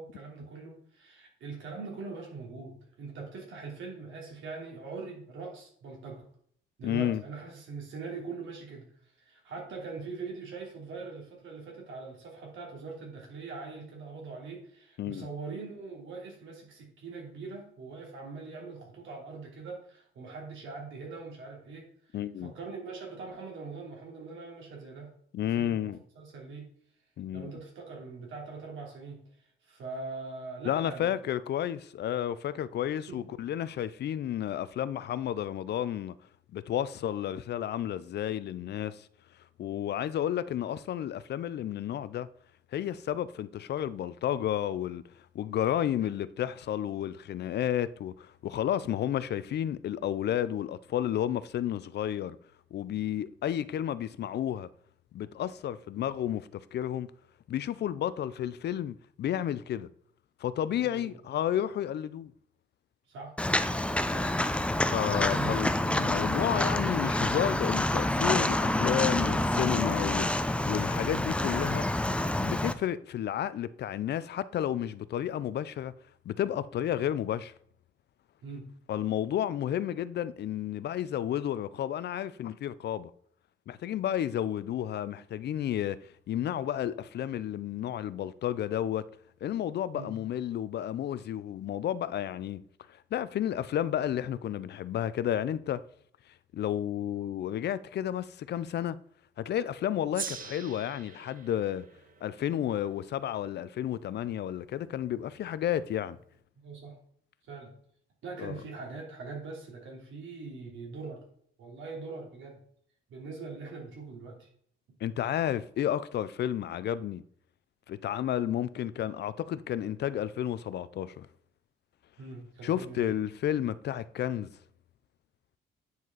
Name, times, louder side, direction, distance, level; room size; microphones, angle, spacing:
voice 1, 0.0-6.2 6.8-25.1 25.4-26.7 27.3-31.1 33.1-33.3 46.0-46.1 60.7-61.1 63.1-63.3 63.7-64.4 65.2-66.2 78.4-78.7 89.9-90.1 106.6-107.0 107.5-107.7 108.2-111.2 111.6-112.6 113.1-114.5 122.2-123.1, right 4 dB, 75° right, 3.1 m, -42 dB
voice 2, 6.8-7.2 15.0-15.3 22.1-22.5 25.3-26.0 27.2-27.5 30.6-36.1 36.5-39.1 39.6-42.3 42.7-45.0 45.3-52.4 52.7-54.7 55.1-57.1 57.5-59.9 60.4-62.3 64.9-71.9 72.4-75.9 76.3-77.5 78.9-83.1 83.7-89.0 89.4-92.6 92.9-95.8 96.5-99.0 99.4-101.8 102.2-106.2 108.4-108.6 115.0-117.2 117.9-121.3 122.6-124.5, left 11 dB, 60° left, 0.4 m, -31 dB
Walk footsteps, 63.4-72.7, left 1 dB, 5° left, 0.6 m, -28 dB
Gong, 100.1-104.9, right 6 dB, 45° right, 0.8 m, -44 dB
9.3 x 5.0 x 4.0 m
cardioid pair, 90°, 20 cm